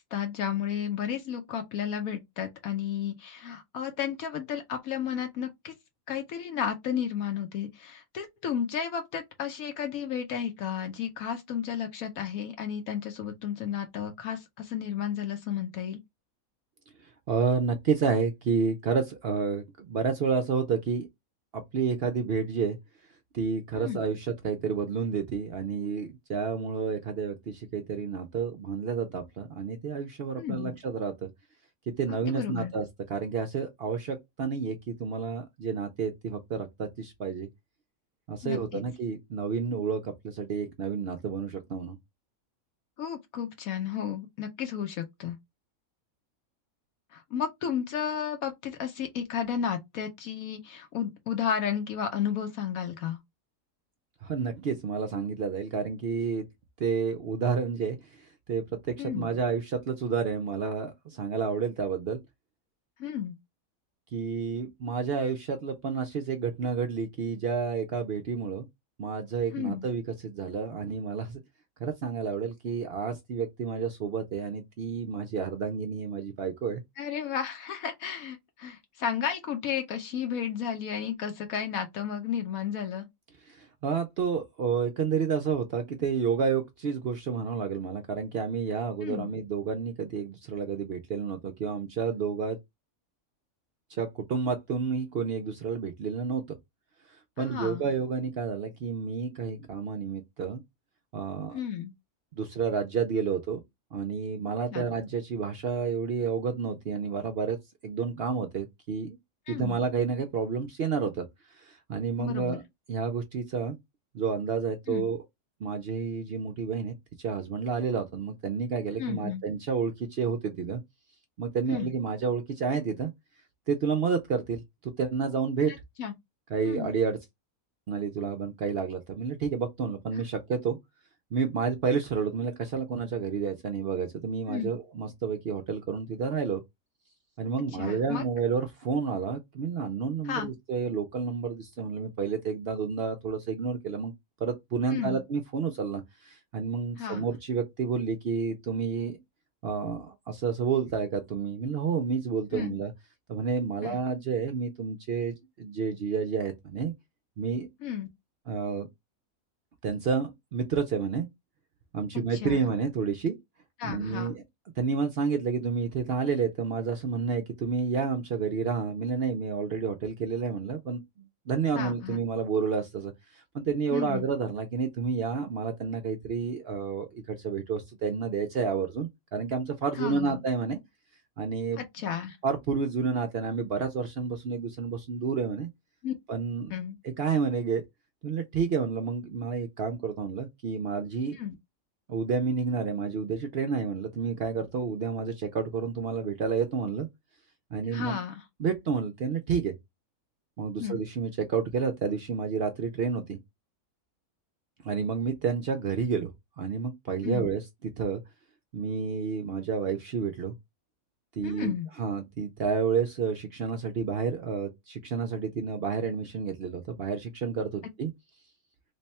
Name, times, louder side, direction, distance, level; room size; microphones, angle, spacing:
voice 1, 0.1-5.7 6.1-16.0 23.7-24.0 30.4-30.7 32.1-32.7 38.4-38.8 43.0-45.4 47.1-53.2 59.0-59.3 63.0-63.4 69.5-69.9 77.0-83.1 89.0-89.3 97.4-97.9 101.5-101.9 104.7-104.9 109.5-109.8 112.2-112.6 114.9-115.1 119.0-119.4 121.7-121.9 125.7-126.1 126.6-126.9 134.5-134.7 137.8-138.2 140.2-140.5 144.9-145.2 147.0-147.3 152.5-152.8 153.8-154.0 157.8-158.1 162.3-162.7 163.8-164.3 171.7-172.2 173.9-174.3 180.0-180.4 181.8-182.4 186.0-186.1 186.7-187.0 191.3-191.5 197.9-198.4 200.8-201.0 207.2-207.5 211.4-211.9, left 8 dB, 75° left, 1.1 m, -33 dB
voice 2, 17.3-21.1 21.5-22.8 23.3-31.3 31.9-37.5 38.3-42.0 54.2-56.4 56.8-62.2 64.1-68.7 69.0-71.4 71.8-76.8 83.5-92.6 94.0-96.6 97.4-100.6 101.1-101.6 102.3-103.6 103.9-107.6 107.8-109.2 109.5-111.3 111.6-112.6 112.9-113.8 114.1-115.2 115.6-116.9 117.2-120.8 121.4-123.1 123.7-125.7 126.5-127.2 127.9-130.8 131.3-136.6 137.4-144.1 144.4-149.2 149.6-152.9 153.3-156.9 157.4-157.7 158.5-158.9 159.8-161.3 161.9-163.4 163.8-164.4 164.8-180.8 181.4-181.8 182.4-185.7 186.3-186.7 187.0-187.8 188.2-191.4 192.1-197.1 197.7-198.2 198.6-199.7 200.6-203.4 204.8-206.3 206.6-207.6 208.0-208.2 208.7-210.5 211.4-211.7 212.0-218.1, right 6 dB, 60° right, 0.6 m, -30 dB
3.3 x 2.2 x 4.1 m
omnidirectional pair, 1.5 m